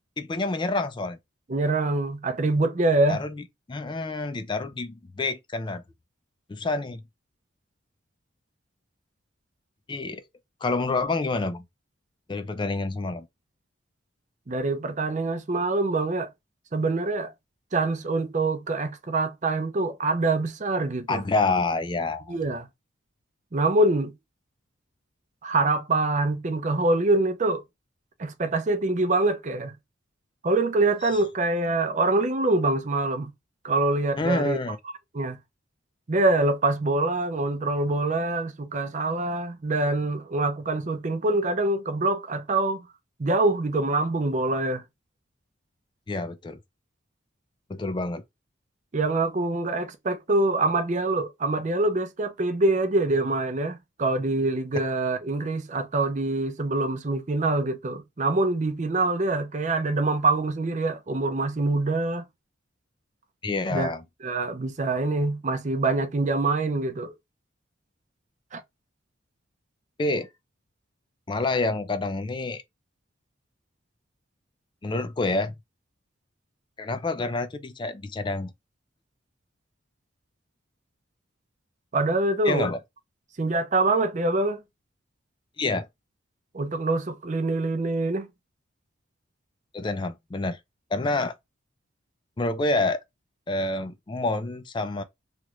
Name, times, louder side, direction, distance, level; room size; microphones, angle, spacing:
voice 1, 0.2-1.2 3.1-5.8 6.5-7.0 9.9-10.2 10.6-11.6 12.3-13.3 21.1-22.4 34.2-34.8 46.1-46.6 47.7-48.2 63.4-64.0 70.0-70.3 71.3-72.6 74.8-75.5 76.8-78.5 82.4-82.8 85.6-85.9 89.7-90.6 90.9-91.3 92.4-93.0 93.5-95.0, left 3 dB, 25° left, 0.3 m, -28 dB
voice 2, 1.5-3.2 14.5-16.3 16.7-17.3 17.7-21.2 22.3-22.7 23.5-24.1 25.4-27.6 28.2-29.7 30.4-33.3 33.6-34.6 35.1-35.4 36.1-42.9 43.2-44.8 48.9-62.2 63.7-63.9 64.2-67.1 68.5-68.6 81.9-82.7 83.4-84.6 86.5-88.3, right 2 dB, 40° right, 0.5 m, -25 dB
3.0 x 2.4 x 3.0 m
head